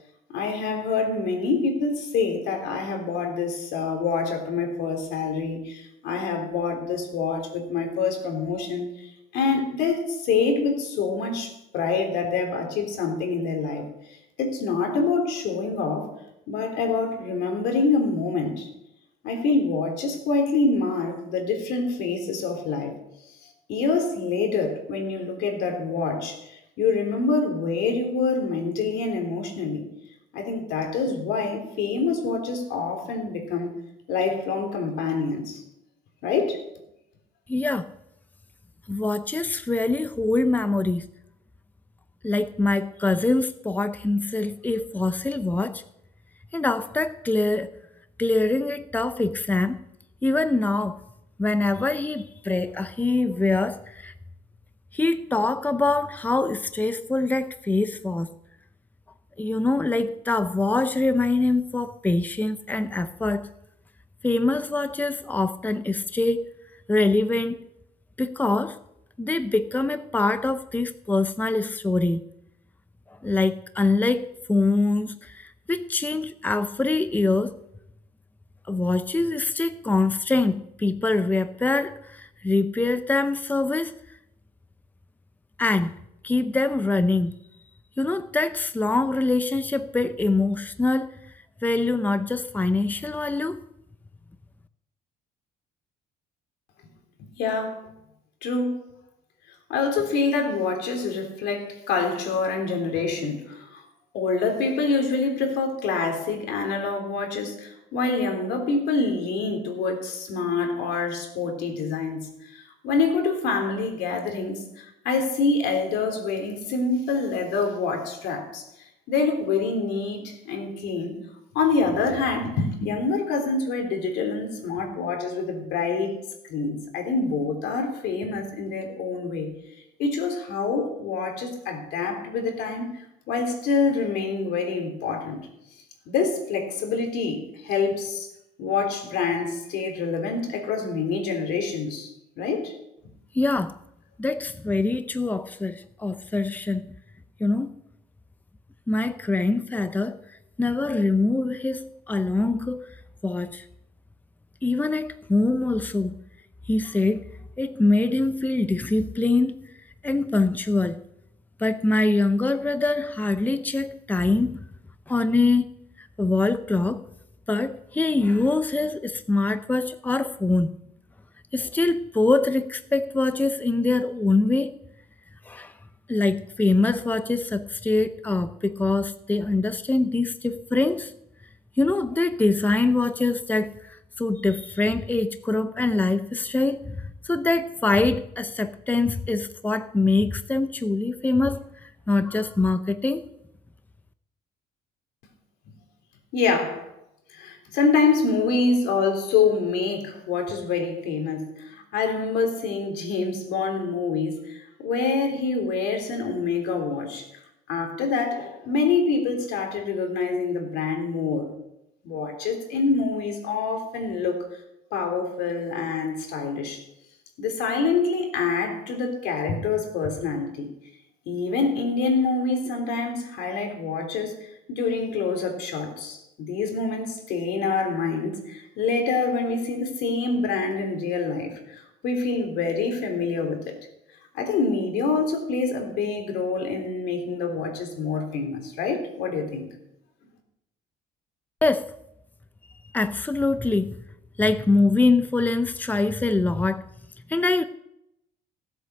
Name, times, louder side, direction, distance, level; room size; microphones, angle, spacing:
voice 1, 0.3-8.9 9.3-13.8 14.4-16.1 16.5-18.7 19.2-22.9 23.4-29.9 30.3-33.7 34.1-35.6 36.2-36.6 97.4-97.9 98.4-98.8 99.7-103.8 104.1-118.7 119.1-121.2 121.5-126.2 126.5-129.5 130.0-135.4 136.0-138.3 138.6-142.1 142.4-142.7 196.3-196.9 197.3-207.2 207.7-211.5 212.0-214.5 214.9-216.8 217.4-220.7 221.3-233.7 234.3-239.7, left 4 dB, 85° left, 3.4 m, -26 dB
voice 2, 37.5-37.9 38.9-41.1 42.2-45.8 46.5-47.7 48.2-49.8 50.2-51.0 51.4-54.1 54.9-58.3 59.4-63.5 64.2-66.5 66.9-67.6 68.2-68.8 69.2-72.2 73.2-77.6 78.7-84.0 85.6-85.9 86.2-87.3 88.0-91.2 91.6-93.6 143.3-143.8 144.2-146.9 147.4-147.7 148.9-150.2 150.6-152.9 153.2-153.6 154.6-156.2 156.7-157.2 157.6-159.6 160.0-161.0 161.6-164.6 165.1-165.7 166.0-167.0 167.5-170.7 171.5-174.8 175.5-175.7 176.1-181.1 181.8-193.3 241.6-241.9 242.9-244.0 244.4-246.9 247.3-247.6, left 3 dB, 10° left, 0.6 m, -24 dB
17.0 x 8.0 x 6.6 m
cardioid pair, 110°, 17 cm